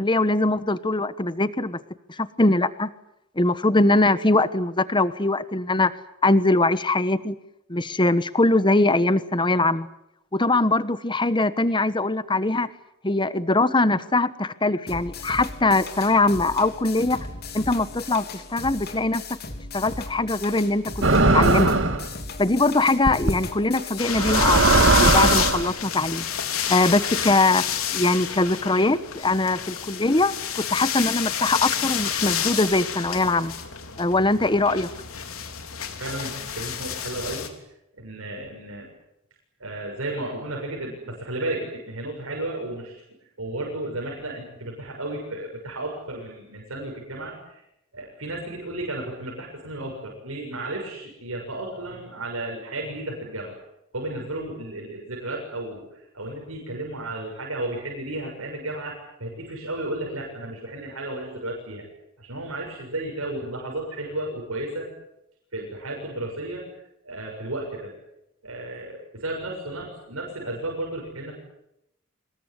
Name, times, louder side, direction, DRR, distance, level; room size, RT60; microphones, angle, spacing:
voice 1, 0.0-1.8 2.2-2.9 3.4-5.9 6.2-7.4 7.7-9.9 10.3-12.7 13.0-17.2 17.5-19.4 19.7-20.9 21.3-21.8 22.4-26.3 26.7-27.6 27.9-33.5 34.0-34.9, left 2 dB, 20° left, 14 dB, 1.2 m, -22 dB
sound 1, 14.9-24.0, left 3 dB, 50° left, 3.1 m, -37 dB
sound 2, 21.0-22.1 23.1-23.3 24.1-25.7, right 3 dB, 60° right, 2.1 m, -18 dB
sound 3, 24.0-37.5, left 9 dB, 90° left, 3.4 m, -29 dB
voice 2, 36.0-37.5 38.0-38.9 39.6-42.9 43.4-47.6 47.9-53.5 53.9-61.8 62.2-64.9 65.5-66.6 67.0-67.9 68.4-71.3, right 1 dB, 90° right, -1 dB, 6.9 m, -33 dB
26.5 x 21.0 x 9.6 m, 0.84 s
head